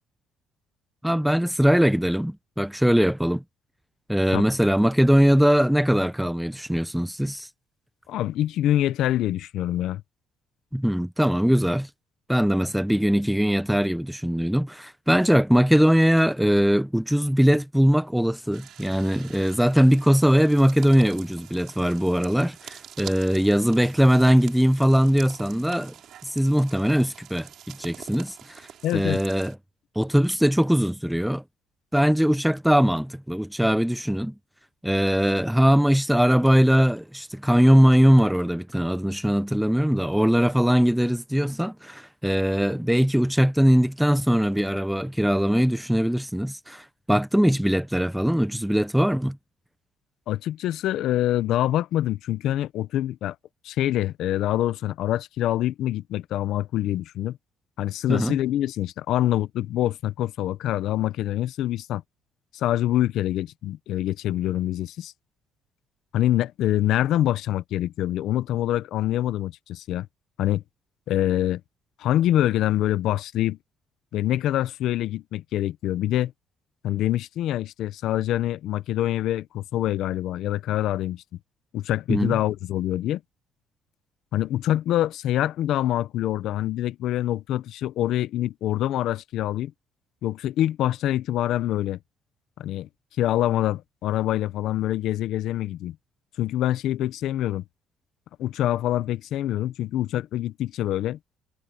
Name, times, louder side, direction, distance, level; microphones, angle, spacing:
voice 1, 1.0-3.4 4.1-7.5 10.7-11.9 12.3-25.9 26.2-28.3 28.9-29.6 30.0-31.4 31.9-34.3 34.8-49.4 58.1-58.4 82.1-82.4, equal, ahead, 0.7 m, -21 dB
voice 2, 8.1-10.0 28.8-29.2 50.3-53.4 53.6-57.4 57.8-62.0 62.5-65.1 66.1-70.1 70.4-70.6 71.1-71.6 72.0-73.6 74.1-76.3 76.8-81.2 81.7-83.2 84.3-89.7 90.2-92.0 92.6-92.9 93.2-96.0 96.4-97.6 98.4-101.2, left 13 dB, 70° left, 0.7 m, -25 dB
sound 1, 18.5-29.5, right 10 dB, 60° right, 5.2 m, -45 dB
cardioid pair, 135°, 0 cm